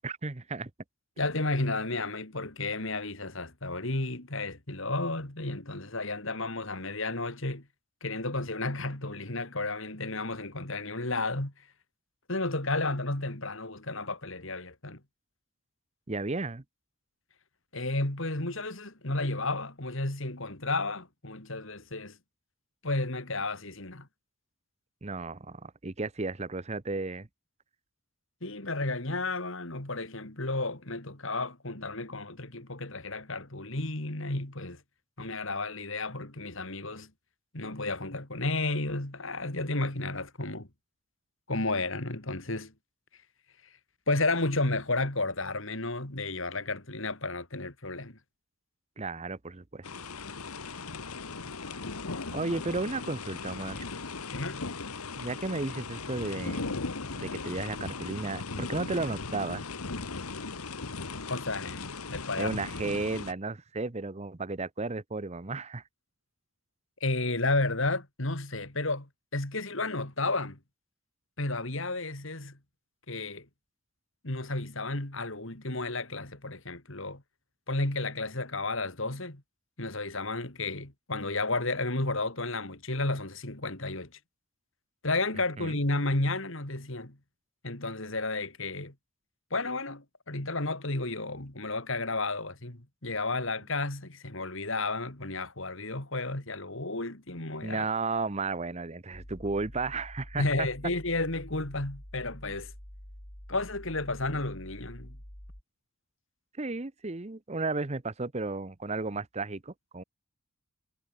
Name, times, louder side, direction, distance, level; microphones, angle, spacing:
voice 1, 0.0-0.7 16.1-16.6 25.0-27.3 49.0-49.8 52.3-53.8 55.2-56.8 57.1-59.6 62.4-65.8 85.6-85.8 97.6-100.7 106.6-110.0, right 3 dB, 30° right, 0.8 m, -34 dB
voice 2, 1.2-7.7 8.0-11.5 12.3-15.0 17.7-22.2 22.8-24.1 28.4-34.8 35.2-37.1 37.5-40.7 41.5-42.7 44.1-48.2 54.3-54.7 61.3-63.0 67.0-70.6 71.4-72.6 73.1-73.4 74.2-77.2 77.7-79.4 79.8-84.1 85.0-87.2 87.6-88.9 89.5-97.9 100.4-102.7 103.5-105.2, left 2 dB, 60° left, 3.2 m, -32 dB
sound 1, 49.8-63.3, left 4 dB, 90° left, 1.5 m, -38 dB
sound 2, 99.1-105.6, equal, 40° left, 4.8 m, -47 dB
head